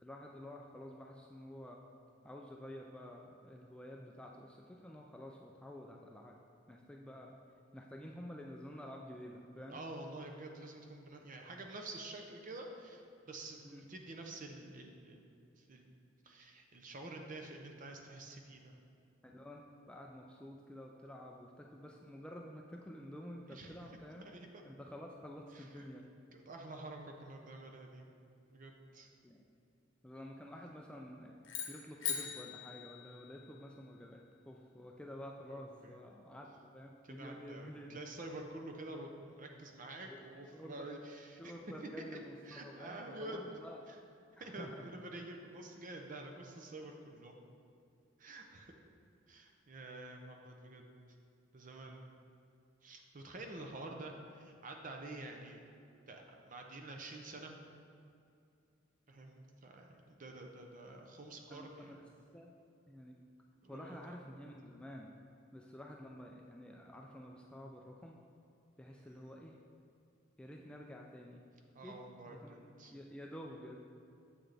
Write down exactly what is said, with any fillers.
الواحد دلوقتي خلاص بحس ان هو عاوز يغير بقى الهوايات بتاعته، بس الفكرة ان هو خلاص هو اتعود على الالعاب، محتاج بقى محتاجين هما اللي ينزلوا لنا العاب جديدة، فاهم؟ اه والله بجد لازم تكون بنا... يعني حاجه بنفس الشكل كده، بس تدي نفس ال... ال... ال- الشعور الدافئ اللي انت عايز تحس بيه ده. اللي هو انت بتبقى قاعد مبسوط كده وبتلعب وبتاكل، بس مجرد انك تاكل اندومي انت بتلعب، فاهم؟ ايوه انت خلاص خلصت الدنيا. كانت احلى حركه كنا بنعملها دي بجد. لما كان واحد مثلا يطلب كريب ولا حاجة، ولا ولا يطلب مثلا وجبات، اوف هو كده بقى خلاص هو عارف، فاهم؟ كده يقول لي يقول عد- تلاقي لي السايبر كله كده مركز معاك وف بقى بي... الاوردر الاوردر جاي بمصطفى، فاهم؟ ايوه فخلاص بقى. ايوه الدليفري يجي في النص جاي يديها لك وسط السايبر كله. يا محمد بجد ده زمان. انت متخيل ان الحوار ده عدى عليه يعني بتاع معديين عشرين سنة؟ فاهم؟ فيعني ده ده ده ده خمس انا قرن انا يعني. لسه يعني، هو الواحد بجد عارف ان هي من زمان، بس الواحد لما يعني عارف لما بيستوعب الرقم بيحس اللي هو ايه، يا ريت نرجع تاني. اه ايه والله ده بجد. كمان يا يا دوب بجد.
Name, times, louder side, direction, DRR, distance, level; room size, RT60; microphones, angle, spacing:
voice 1, 0.0-1.8 2.2-6.4 6.7-7.3 7.7-9.8 13.6-13.8 19.2-19.6 19.9-24.3 24.6-26.0 29.2-29.4 30.0-31.4 31.7-36.5 36.7-38.0 40.1-40.2 40.5-40.9 41.4-43.8 44.3-44.9 55.1-55.2 61.5-62.0 62.3-62.5 62.9-63.1 63.7-65.1 65.5-68.2 68.8-69.6 70.4-71.4 71.8-72.0 72.3-73.8, equal, 5° left, 0 dB, 0.3 m, -50 dB
voice 2, 9.7-15.3 15.6-15.9 16.2-18.8 23.5-23.7 24.2-24.5 25.5-25.8 26.3-28.1 28.5-29.1 35.5-36.0 37.1-41.5 42.1-42.2 42.5-43.5 43.9-44.0 44.4-47.3 48.2-48.8 49.3-50.8 51.5-52.0 52.8-55.6 56.1-57.5 59.1-62.0 63.6-64.2 69.1-69.3 71.7-72.9, right 2 dB, 40° right, 3 dB, 0.6 m, -48 dB
sound 1, 31.4-33.8, left 7 dB, 65° left, 0.8 m, -42 dB
7.7 x 5.9 x 3.3 m, 2.5 s
head